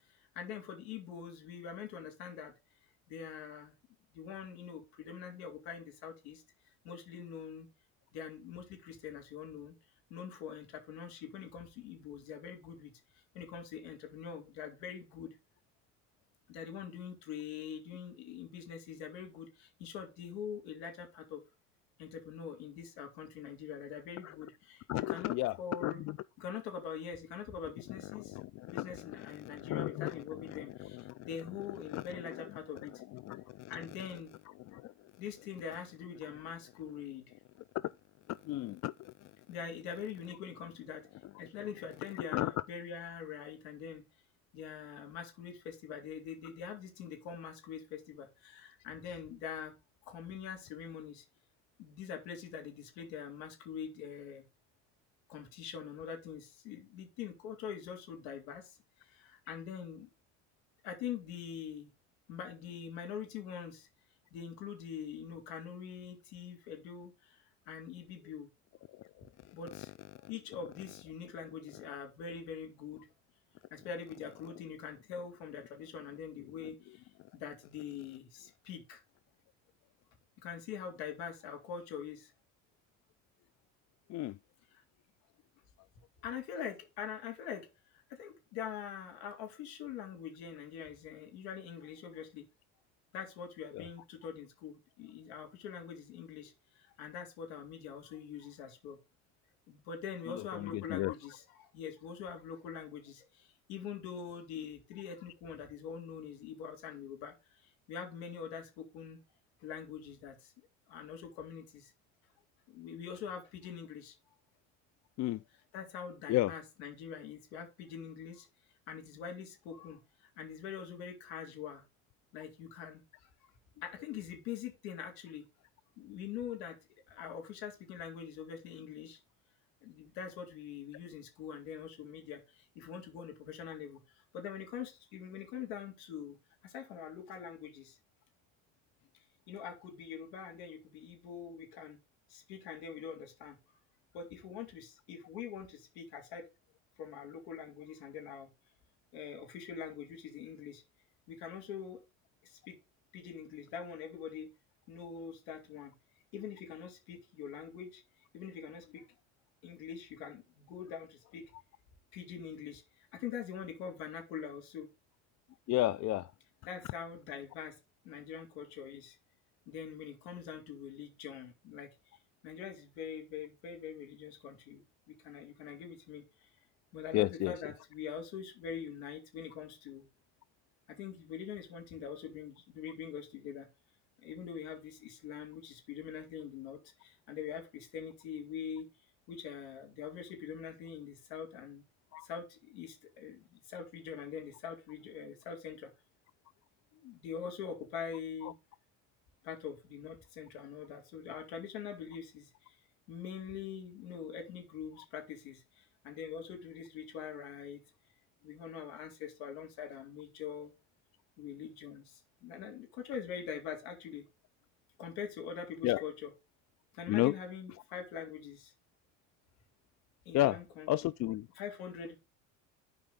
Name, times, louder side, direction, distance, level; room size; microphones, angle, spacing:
voice 1, 0.1-2.5 3.1-3.7 4.1-6.4 6.8-7.7 8.1-9.7 10.1-15.4 16.5-21.4 22.0-26.0 26.4-33.0 33.7-34.3 35.2-37.3 39.5-41.1 41.4-44.0 44.5-49.7 50.1-51.2 51.8-54.4 55.3-60.1 60.8-61.9 62.3-63.9 64.3-68.5 69.5-69.9 70.3-73.1 73.7-77.1 77.3-79.0 80.4-82.3 84.7-84.8 86.2-87.7 88.1-92.4 93.1-99.0 99.7-109.2 109.6-110.5 110.9-111.9 112.7-114.1 115.7-118.5 118.9-121.8 122.3-123.5 123.8-125.5 126.0-126.8 127.1-129.2 129.8-134.0 134.3-136.4 136.6-138.0 139.5-142.0 142.3-143.6 144.1-146.5 147.0-148.5 149.1-150.8 151.3-152.0 152.4-152.8 153.1-154.5 154.9-155.9 156.3-158.0 158.3-159.0 159.6-161.4 162.1-164.9 166.7-167.8 168.0-169.2 169.7-171.9 172.4-176.5 176.9-180.0 180.9-183.7 184.2-188.9 189.3-191.8 192.2-195.9 196.9-198.5 199.4-202.8 203.1-207.8 208.4-210.7 211.4-214.2 215.0-216.3 216.9-218.7 220.2-220.9 221.6-222.1, left 7 dB, 75° left, 3.4 m, -44 dB
voice 2, 24.9-26.2 27.9-31.3 31.9-32.5 33.1-33.7 34.7-34.9 38.3-39.3 42.1-42.5 68.9-69.1 84.1-84.4 93.7-93.9 100.3-101.1 115.2-115.4 116.3-116.5 165.7-166.3 177.1-177.5 192.1-192.3 198.4-198.5 215.8-216.0 217.1-217.3 220.3-220.6 220.9-221.5, left 16 dB, 45° left, 0.4 m, -33 dB
11.5 x 4.9 x 4.0 m
hypercardioid pair, 75°, 38 cm